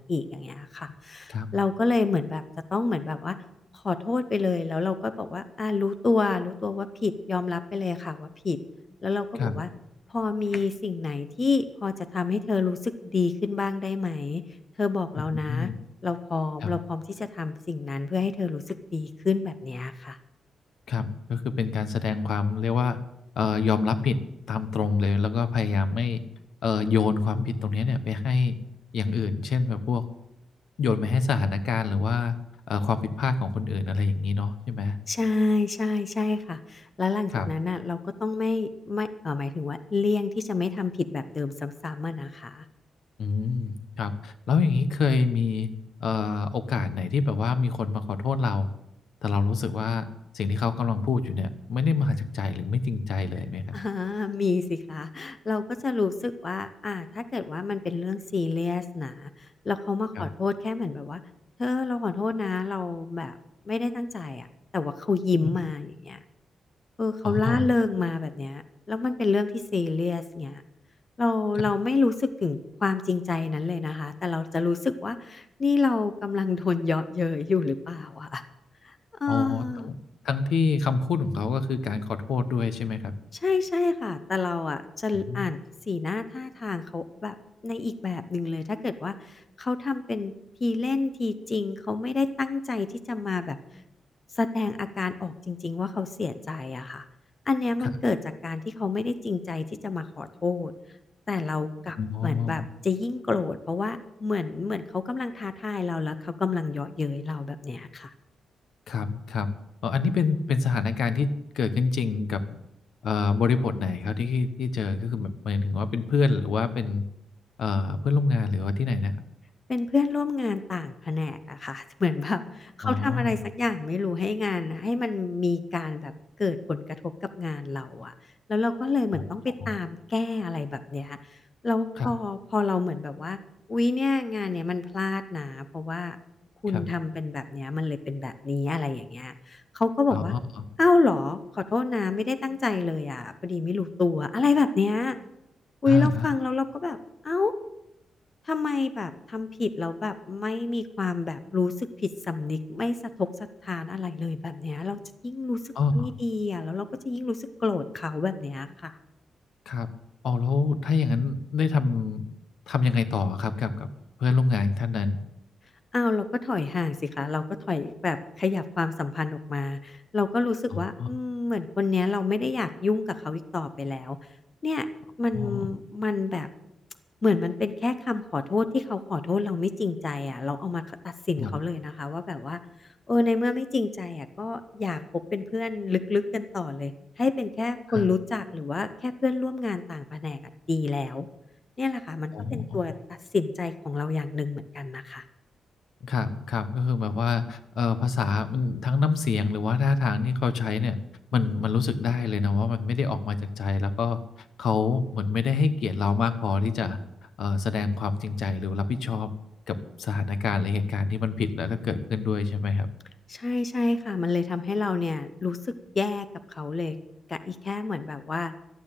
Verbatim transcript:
อีก อย่างเงี้ยค่ะ ครับ เราก็เลยเหมือนแบบจะต้องเหมือนแบบว่าขอโทษไปเลย แล้วเราก็บอกว่า "อา รู้ตัว รู้ตัวว่าผิด ยอมรับไปเลยค่ะว่าผิด" แล้วเราก็ครบัอกว่า บ "พอมีสิ่งไหนที่พอจะทำให้เธอรู้สึกดีขึ้นบ้างได้ไหม? เธอบอกอเืรานะ ม เราพร้อม ครับ เราพร้อมที่จะทำสิ่งนั้นเพื่อให้เธอรู้สึกดีขึ้น" แบบเนี้ยค่ะ ครับ ก็คือเป็นการแสดงความ เรียกว่า เอ่อ ยอมรับผิดตามตรงเลย แล้วก็พยายามไม่ เอ่อ โยนความผิดตรงนี้เนี่ยไปให้อย่างอื่น เช่น แบบพวกโยนไปให้สถานการณ์ หรือว่า เอ่อ ความผิดพลาดของคนอื่น อะไรอย่างงี้เนาะ ใช่ไหม? ใช่ ๆ ใช่ค่ะ แล้วหลังจคากนัรับ ้นน่ะ เราก็ต้องไม่ ไม่ เอ่อ หมายถึงว่า เลี่ยงที่จะไม่ทำผิดแบบเดิมซ้ำ ๆ อะนะคะ อืม ครับ แล้วอย่างงี้เคยมี เอ่อ โอกาสไหนที่แบบว่ามีคนมาขอโทษเรา แต่เรารู้สึกว่า สิ่งที่เขากำลังพูดอยู่เนี่ย ไม่ได้มาจากใจ หรือไม่จริงใจเลยไหมครัอบ? า มีสิคะ เราก็จะรู้สึกว่า อา ถ้าเกิดว่ามันเป็นเรื่องซีเรียสนะ แล้วเขามาขครับ อโทษแค่เหมือนแบบว่า "เธอ เราขอโทษนะ เราแบบไม่ได้ตั้งใจอะ" แต่ว่าเขายิ้มมา อืม อย่างเงี้ย เออ เขอ๋าร่าเริอ งมาแบบเนี้ย แล้วมันเป็นเรื่องที่ซีเรียส เงี้ย เรา ครเรัาบ ไม่รู้สึกถึงความจริงใจนั้นเลยนะคะ แต่เราจะรู้สึกว่า นี่เรากำลังโดนเยาะเย้ยอยู่หรือเปล่าอะ? เออ๋อ ทั้ง อ ทั้งที่คำพูดของเขา ก็คือการขอโทษด้วยใช่ไหมครับ? ใช่ ๆ ค่ะ แต่เราอะจะ ล อ่านอืม สีหน้าท่าทางเขาแบบในอีกแบบหนึ่งเลย ถ้าเกิดว่าเขาทำเป็นทีเล่นทีจริง เขาไม่ได้ตั้งใจที่จะมาแบบแสดงอาการออกจริง ๆ ว่าเขาเสียใจอะค่ะ อันเนี้ยมคัรนัเกิดบ จากการที่เขาไม่ได้จริงใจที่จะมาขอโทษ แต่เรากลับอ๋เหมือนแบบอ จะยิ่งโกรธ เพราะว่าเหมือน เหมือนเขากำลังท้าทายเรา แล้วเขากำลังเยาะเย้ยเรา แบบเนี้ยค่ะ ครับ ๆ อ๋อ อันนี้เป็น เป็นสถานการณ์ที่เกิดขึ้นจริงกับ เอ่อ บริบทไหนครับที่ ที่เจอ ก็คือแบบหมายถึงว่าเป็นเพื่อน หรือว่าเป็น เอ่อ เพื่อนร่วมงาน หรือว่าที่ไหนนะครับ? เป็นเพื่อนร่วมงานต่างแผนกอะค่ะ เหมือนแบบเขอ๋าทำอะไรสัอ กอย่างไม่รู้ให้งาน ให้มันมีการแบบเกิดผลกระทบกับงานเราอะ แล้วเราก็เลยเหมือนต้องไปตามแก้ อะไรแบบเนี้ย แล้วพอ ครับ พอเราเหมือนแบบว่า "อุ๊ย เนี่ยงานเนี้ยมันพลาดนะ เพราะว่าคุณครับ ทำเป็นแบบเนี้ย มันเลยเป็นแบบนี้" อะไรอย่างเงี้ย เขาก็บอ๋อกว่า อ "อ้าว เหรอ? ขอโทษนะ ไม่ได้ตั้งใจเลยอะ พอดีไม่รู้ตัว" อะไรแบบเนี้ย อุอ๊ย เราฟา ังแล้วเราก็แบบ "อ้าว ทำไมแบบทำผิดแล้วแบบไม่มีความแบบรู้สึกผิดสำนึก ไม่สะทกสะท้านอะไรเลย" แบบเนี้ย เราจะยิ่งรู้สึกไม่เออ ดีอะ แล้วเราก็จะยิ่งรู้สึกโกรธเขา แบบเนี้ยค่ะ ครับ อ๋อ แล้วถ้าอย่างงั้นได้ทำ ทำยังไงต่ออะครับกับ กับเพื่อนร่วมงานท่านนั้น? อ้าว เราก็ถอยห่างสิคะ เราก็ถอยแบบขยับความสัมพันธ์ออกมา เราก็รู้สึกว่า ออื๋อ ม เหมือนคนเนี้ยเราไม่ได้อยากยุ่งกับเขาอีกต่อไปแล้ว เนี่ยมัน อ๋อ มันแบบ เหมือนมันเป็นแค่คำขอโทษที่เขาขอโทษเราไม่จริงใจอะ เราเอามา ค ตัดสินคเรขัาบ เลยนะคะว่าแบบว่า "เออ ในเมื่อไม่จริงใจอะ ก็อย่าคบเป็นเพื่อนลึก ๆ กันต่อเลย ให้เป็นแค่คครับ นรู้จัก หรือว่าแค่เพื่อนร่วมงานต่างแผนกอะดีแล้ว" เนี่ยแหละค่ะ มันอ๋ก็เป็นตัวอ ตัดสินใจของเราอย่างหนึ่งเหมือนกันน่ะค่ะ ครับ ๆ ก็คือแบบว่า เอ่อ ภาษา มัน ทั้งน้ำเสียง หรือว่าท่าทางที่เขาใช้เนี่ย มัน มันรู้สึกได้เลยนะว่า มันไม่ได้ออกมาจากใจ แล้วก็เขาเหมือนไม่ได้ให้เกียรติเรามากพอที่จะ เอ่อ แสดงความจริงใจ หรือรับผิดชอบกับสถานการณ์ หรือเหตุการณ์ที่มันผิด แล้วก็เกิดขึ้นด้วยใช่ไหมครับ? ใช่ ๆ ค่ะ มันเลยทำให้เราเนี่ยรู้สึกแย่กับเขาเลย กะอีแค่เหมือนแบบว่า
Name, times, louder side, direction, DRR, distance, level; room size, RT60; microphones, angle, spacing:
voice 1, 0.0-2.4 2.7-3.4 3.7-8.6 9.0-9.7 10.1-14.4 14.8-15.7 16.0-20.2 35.1-42.6 53.7-59.3 59.6-61.2 61.6-63.4 63.7-64.5 64.7-66.2 67.0-68.6 68.9-70.6 71.2-78.4 78.8-79.0 79.2-79.9 83.4-85.6 85.9-87.3 87.6-90.3 90.6-93.6 94.4-97.0 97.5-98.2 98.4-100.7 101.3-102.0 102.2-108.1 119.7-126.1 126.4-126.8 127.2-128.1 128.5-131.4 131.6-133.4 133.7-136.2 136.6-140.3 140.8-145.2 145.8-147.0 147.2-147.5 148.5-153.3 153.6-159.0 165.9-174.2 174.6-174.9 175.2-176.5 177.2-182.6 183.1-190.4 190.7-191.3 191.8-192.9 193.3-195.2 213.3-216.9 217.3-218.5, left 4 dB, 30° left, 11 dB, 0.8 m, -28 dB
voice 2, 20.9-23.0 23.4-24.2 24.5-26.2 26.6-28.5 28.9-30.0 30.8-32.3 32.7-35.0 37.3-37.5 43.2-45.7 46.0-48.7 49.2-50.1 50.3-53.6 60.2-60.3 65.4-65.5 67.2-67.6 79.3-80.0 80.2-83.1 85.3-85.4 97.8-97.9 102.0-102.7 108.9-109.5 109.8-112.6 113.0-117.1 117.6-119.1 122.8-123.3 129.1-129.2 132.0-132.1 136.7-136.8 140.1-140.6 145.9-146.3 155.7-156.1 159.7-159.9 160.2-162.3 162.7-163.9 164.2-165.2 170.7-171.1 175.3-175.7 181.4-181.5 187.9-188.0 192.3-192.8 196.0-201.0 201.3-204.2 204.6-207.0 207.4-209.3 209.7-212.9, left 5 dB, 75° left, 12 dB, 1.0 m, -26 dB
13.0 x 8.9 x 8.9 m, 0.85 s
wide cardioid pair, 135°, 0 cm